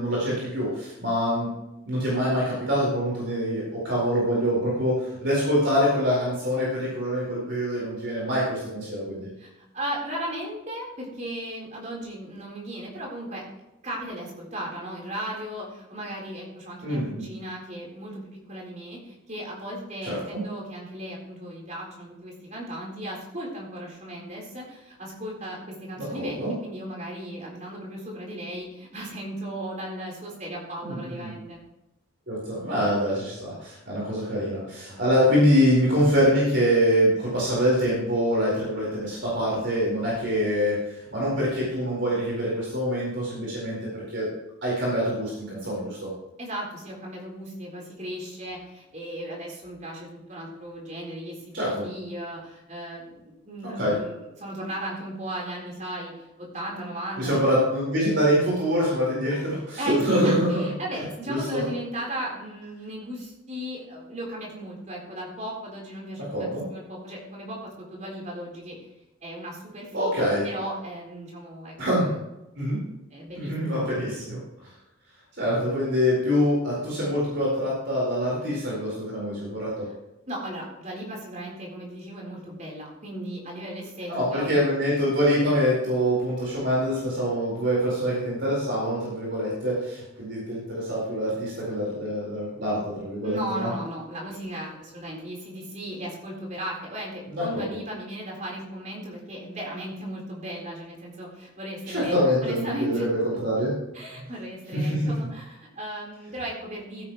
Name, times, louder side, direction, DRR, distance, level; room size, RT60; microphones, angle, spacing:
voice 1, 0.0-1.5 1.8-9.3 16.8-17.3 20.0-20.4 26.0-26.5 30.8-31.3 32.3-44.3 44.6-46.1 51.5-51.8 53.6-54.0 57.2-60.6 61.3-61.6 66.3-66.7 69.9-70.4 71.8-72.1 72.6-72.8 73.4-74.7 75.4-79.8 84.1-93.7 97.3-97.6 101.9-103.7 104.7-105.1, equal, 60° right, -5 dB, 4.4 m, -25 dB
voice 2, 9.4-13.4 13.8-18.2 18.5-31.6 46.4-57.4 59.8-68.9 69.2-72.1 72.6-72.7 73.1-73.8 80.3-84.5 93.2-103.1 103.9-107.0, right 1 dB, 35° right, -2 dB, 4.0 m, -36 dB
15.5 x 9.6 x 3.1 m, 0.93 s
head